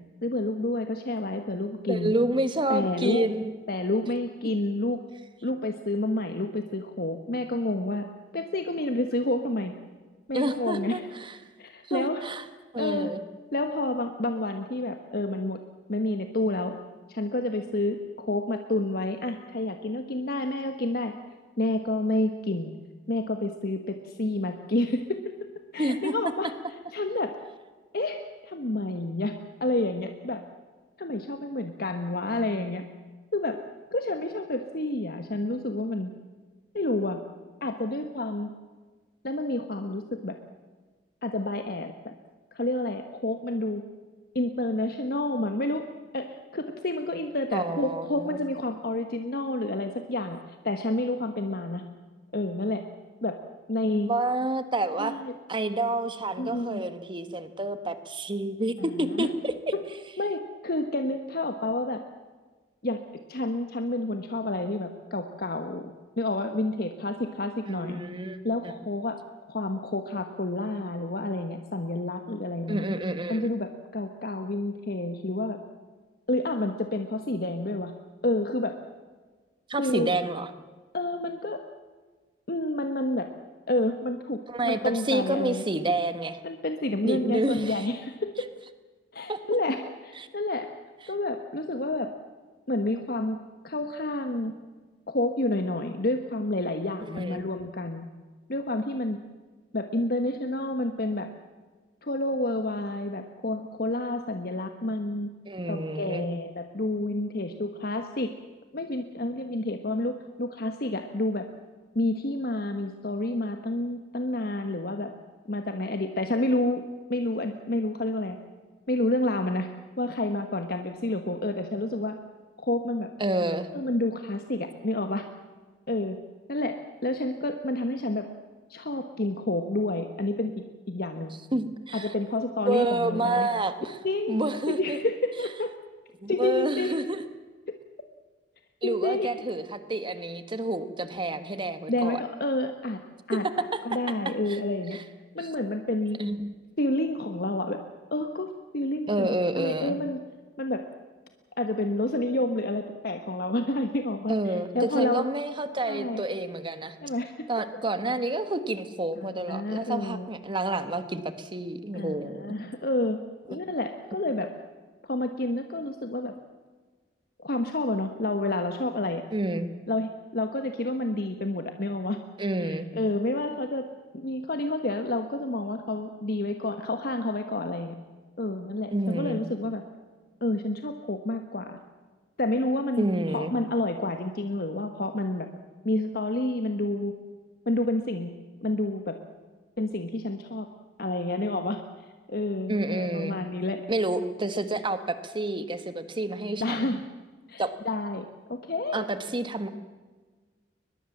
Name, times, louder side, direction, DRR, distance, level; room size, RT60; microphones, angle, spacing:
voice 1, 0.2-2.1 2.7-3.3 3.7-5.0 5.4-8.1 8.3-9.7 10.3-11.1 11.6-12.2 12.8-13.1 13.5-15.6 15.9-16.7 17.1-21.1 21.6-22.7 23.1-25.2 25.7-26.5 26.9-27.3 27.9-29.3 29.6-30.4 31.0-32.8 33.3-33.6 33.9-36.1 36.7-37.2 37.6-38.5 39.2-40.3 41.2-41.9 42.5-43.8 44.3-45.8 46.1-46.3 46.5-50.4 50.6-51.8 52.3-52.8 53.2-53.4 53.7-54.1 55.0-55.3 56.4-56.8 58.8-59.3 60.2-62.0 62.8-63.0 63.3-68.0 68.4-69.2 69.5-72.8 73.3-75.6 76.3-77.9 78.2-78.7 79.8-80.1 80.9-81.6 82.5-83.3 83.7-85.6 86.4-88.5 89.1-90.7 91.1-92.1 92.7-93.4 93.6-94.5 95.1-98.1 98.5-99.2 99.7-101.3 102.0-105.3 105.7-108.3 108.7-111.5 111.9-115.1 115.5-116.8 117.1-118.4 118.9-119.7 120.0-122.2 122.6-123.1 123.7-125.3 125.9-126.2 126.5-126.7 127.0-128.2 128.7-130.5 130.9-131.4 131.9-133.5 133.8-134.4 134.7-135.7 136.3-137.0 137.7-137.8 138.8-139.3 141.9-143.0 143.3-145.0 145.3-146.2 146.8-147.8 148.1-148.5 148.7-149.3 149.6-150.2 150.6-150.8 151.6-155.3 155.8-156.2 157.0-157.3 159.2-160.3 161.9-163.2 163.5-164.5 165.0-166.3 167.4-169.2 169.9-172.2 172.6-173.9 174.1-178.0 178.4-179.8 180.4-181.8 182.4-185.5 185.8-187.1 187.7-188.3 188.6-189.2 189.8-190.7 191.0-191.8 192.3-193.8 196.6-197.0 197.5-199.1, left 2 dB, 55° left, 7 dB, 1.3 m, -29 dB
voice 2, 1.9-3.5 10.3-11.4 11.9-12.4 12.7-13.2 25.8-26.1 47.5-48.4 53.9-55.2 55.5-59.5 67.7-68.4 68.6-68.7 72.7-73.5 79.7-80.5 84.5-86.4 87.0-87.9 89.3-89.4 90.2-90.3 97.0-97.4 105.4-106.3 123.2-123.7 131.5-132.1 132.6-134.0 134.3-135.0 136.2-137.0 138.8-142.2 143.7-143.8 144.5-144.6 144.9-145.0 146.2-146.5 149.1-150.0 154.3-156.9 157.5-162.4 163.5-163.6 169.3-169.7 172.4-172.9 178.9-179.4 183.0-183.5 192.7-193.4 193.9-196.9 197.6-197.7 198.9-199.7, right 2 dB, 30° right, 11 dB, 1.5 m, -29 dB
22.5 x 21.0 x 7.3 m, 1.4 s
head